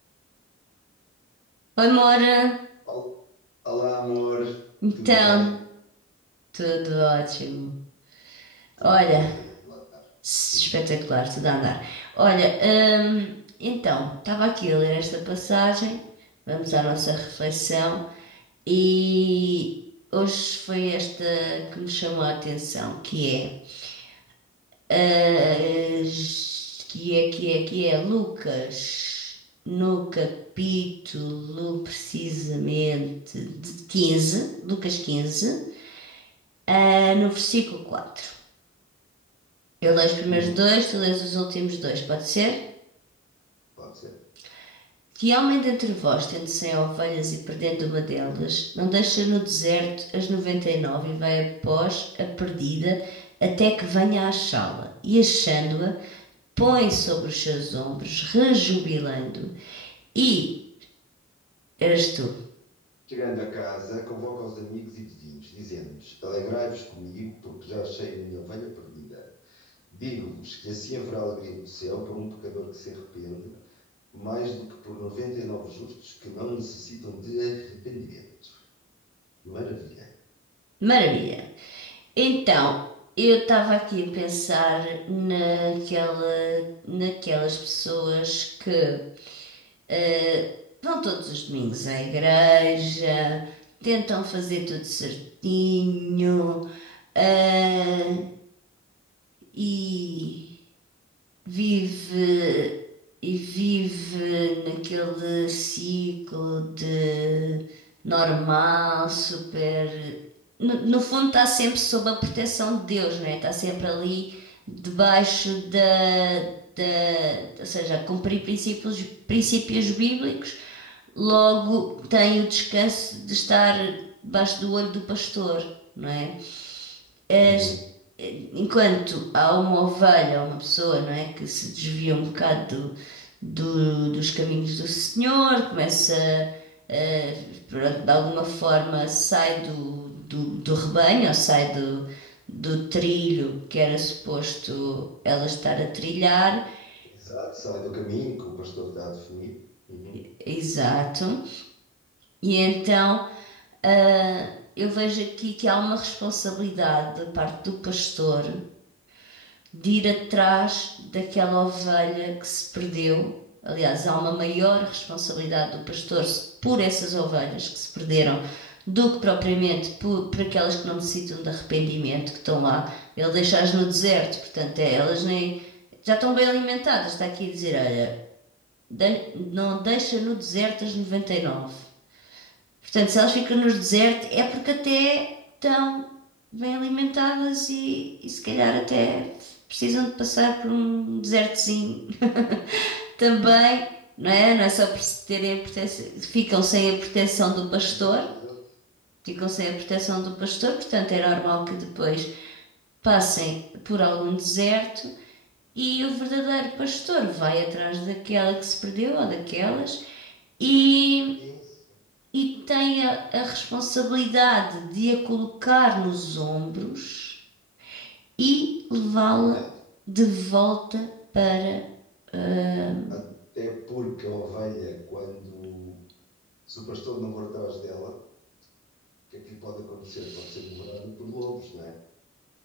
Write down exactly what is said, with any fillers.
Oi, amor. Ol- Olá, amor. Tudo bem? Então, tudo ótimo. Tudo Olha, espetacular. Diz. espetacular, tudo a andar. Olha, hum, então, estava aqui a ler esta passagem, vamos à nossa reflexão, e hoje foi esta que me chamou a atenção, que é, as- que é, que é, que é Lucas, no capítulo precisamente de quinze, Lucas quinze. Ah, no versículo quatro. Eu leio os primeiros Uhum. dois, tu lês os últimos dois, pode ser? Pode ser. Que homem dentre vós, tendo cem ovelhas e perdendo uma delas, não deixa no deserto as noventa e nove e vai após a perdida até que venha a achá-la, e achando-a, põe sobre os seus ombros, rejubilando, e eras tu. Chegando a casa, convoca os amigos e vizinhos, dizendo-lhes: Alegrai-vos comigo, porque já achei a minha ovelha perdida. Digo-vos que assim haverá alegria no céu por um pecador que se arrepende, mais do que por noventa e nove justos que não necessitam de arrependimento. Maravilha. Maravilha. Então, eu estava aqui a pensar naquela, naquelas pessoas que eh, vão todos os domingos à igreja, tentam fazer tudo certinho, eh, e vive e vive naquele ciclo de normal, super. No, no fundo está sempre sob a proteção de Deus, não é? Está sempre ali debaixo da, da, ou seja, a cumprir princípios, princípios bíblicos, logo tem o descanso de estar debaixo do olho do pastor, não é? As- Uhum. Enquanto há uma ovelha, uma pessoa, não é, que se desvia um bocado do- do- dos caminhos do Senhor, começa, eh, pronto, de alguma forma sai do, do, do rebanho, ou sai do, do trilho que era suposto ela estar a trilhar. Exato, sai do caminho que o pastor está a definir. Uhum. Exato. E então, ah, eu vejo aqui que há uma responsabilidade da parte do pastor de ir atrás daquela ovelha que se perdeu. Aliás, há uma maior responsabilidade do pastor por essas ovelhas que se perderam do que propriamente por, por aquelas que não necessitam de arrependimento, que estão lá. Ele deixa-as no deserto, portanto, é, elas nem já estão bem alimentadas. Está aqui a dizer: olha, de- não deixa no deserto as noventa e nove. Portanto, se elas ficam no deserto é porque até estão bem alimentadas e, e se calhar até precisam de passar por um desertozinho também, não é? Não é só por terem a proteção, ficam sem a proteção do pastor, Exato. ficam sem a proteção do pastor, portanto é normal que depois passem por algum deserto e o verdadeiro pastor vai atrás daquela que se perdeu ou daquelas e Isso. e tem a, a responsabilidade de a colocar nos ombros e levá-la Exato. de volta para. ah, Até porque a ovelha, quando se o pastor não for atrás dela, o que é que lhe pode acontecer? Pode ser devorada por lobos, não é?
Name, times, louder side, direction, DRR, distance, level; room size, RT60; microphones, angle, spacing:
voice 1, 1.8-2.5 4.8-5.5 6.5-7.7 8.2-8.5 8.8-9.3 10.2-13.3 13.6-16.0 16.5-18.4 18.7-19.7 20.1-24.1 24.9-29.3 29.7-30.3 30.6-36.2 36.7-38.3 39.8-42.6 44.6-44.8 45.1-49.9 50.1-56.2 56.6-60.5 61.8-62.3 80.8-82.8 83.2-89.6 89.9-90.5 90.8-95.2 95.4-98.3 99.6-100.5 101.5-102.7 103.2-107.6 108.0-110.1 110.6-116.5 116.8-123.9 124.2-125.7 126.0-127.0 127.3-127.7 128.2-136.5 136.9-147.0 150.5-151.6 152.4-154.5 154.8-158.6 159.2-163.3 163.6-174.3 174.5-175.7 176.0-178.1 178.9-181.8 182.3-182.5 182.9-185.2 185.6-186.0 186.5-193.8 194.2-198.3 199.2-202.6 203.0-203.5 203.8-204.9 205.8-210.3 210.6-211.3 212.3-217.3 217.8-218.1 218.4-219.6 220.1-221.1 221.3-221.8 222.3-223.1, right 2 dB, 70° right, 2 dB, 0.9 m, -23 dB
voice 2, 3.6-4.6 5.0-5.4 8.8-9.3 9.6-10.0 10.5-10.7 40.3-40.5 43.8-44.1 63.1-73.5 74.1-78.6 79.4-80.1 127.4-127.7 147.1-149.5 149.9-150.2 197.9-198.5 211.4-211.8 219.4-219.7 223.1-223.2 223.5-225.9 226.7-228.1 229.3-231.9, left 1 dB, 85° left, -7 dB, 2.9 m, -34 dB
9.7 x 3.3 x 4.8 m, 0.73 s
head